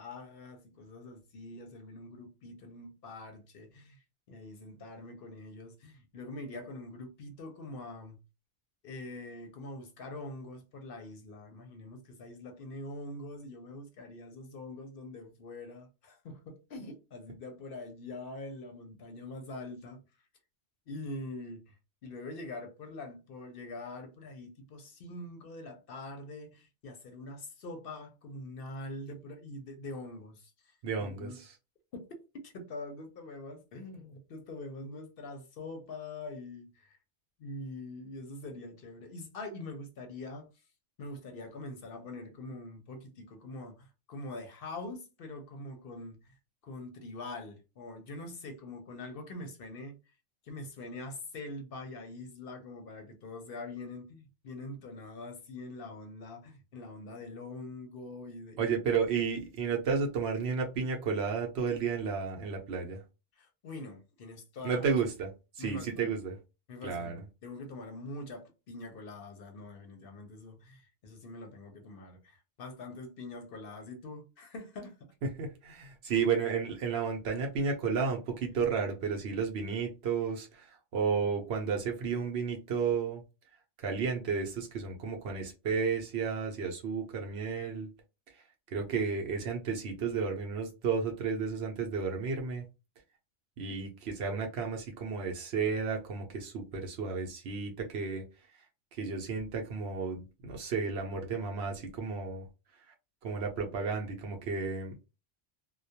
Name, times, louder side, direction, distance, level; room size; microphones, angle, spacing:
voice 1, 0.0-8.2 8.8-20.0 20.9-21.8 22.0-31.4 31.9-32.1 32.4-37.0 37.4-40.5 41.0-50.0 50.4-58.8 63.4-64.9 65.6-66.1 66.7-75.1, left 2 dB, 60° left, 0.7 m, -44 dB
voice 2, 30.8-31.3 58.6-63.0 64.6-65.3 65.6-66.3 66.8-67.2 75.4-80.7 80.9-83.2 83.8-87.9 88.7-92.6 93.6-98.2 99.0-102.4 103.2-104.9, right 5 dB, 70° right, 0.8 m, -32 dB
2.2 x 2.1 x 2.7 m
omnidirectional pair, 1.2 m